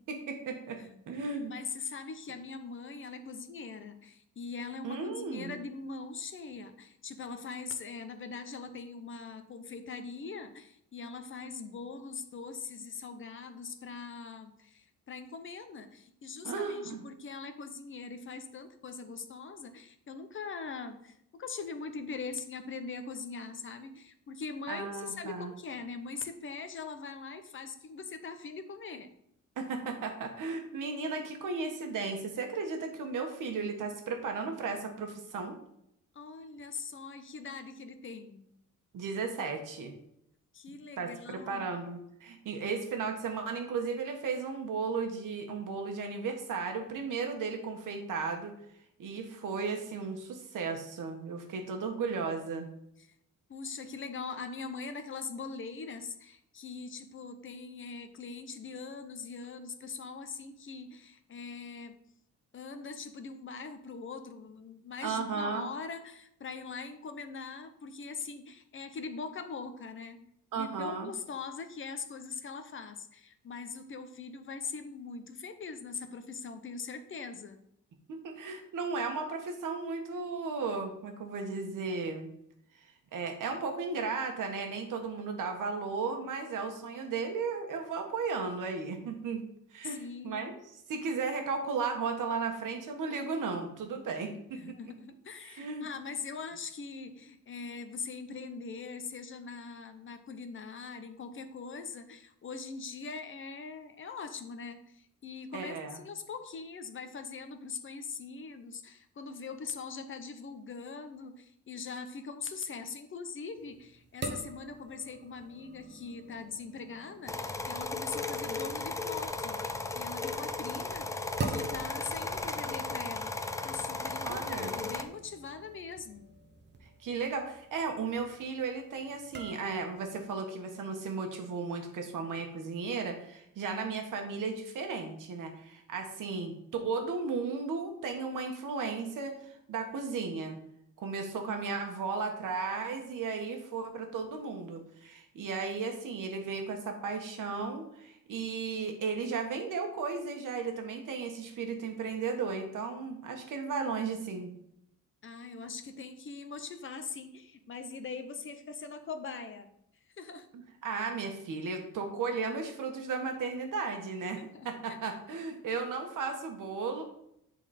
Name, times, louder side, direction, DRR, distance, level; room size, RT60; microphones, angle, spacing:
voice 1, 0.1-0.8 1.1-1.5 4.8-5.5 16.4-17.0 24.7-25.5 29.6-35.6 38.9-39.9 41.0-48.5 49.0-52.7 65.0-65.6 70.5-71.1 78.1-82.3 83.1-89.4 89.7-90.5 90.9-94.6 95.4-95.9 105.5-106.0 124.2-124.7 127.0-140.6 141.0-154.5 160.8-167.0, right 4 dB, 70° right, 4 dB, 1.4 m, -35 dB
voice 2, 1.3-29.1 36.1-38.5 40.5-41.7 53.0-53.2 53.5-62.0 62.5-70.2 70.5-77.6 89.8-90.5 94.5-126.3 155.2-159.7 160.2-160.5 164.4-165.0 165.4-165.5, left 5 dB, 40° left, 9 dB, 0.7 m, -42 dB
sound 1, 113.6-130.3, right 3 dB, 35° right, 1.0 m, -46 dB
sound 2, 117.3-125.0, left 3 dB, 10° left, 0.3 m, -35 dB
10.5 x 4.2 x 4.2 m, 0.74 s
wide cardioid pair, 175°, 32 cm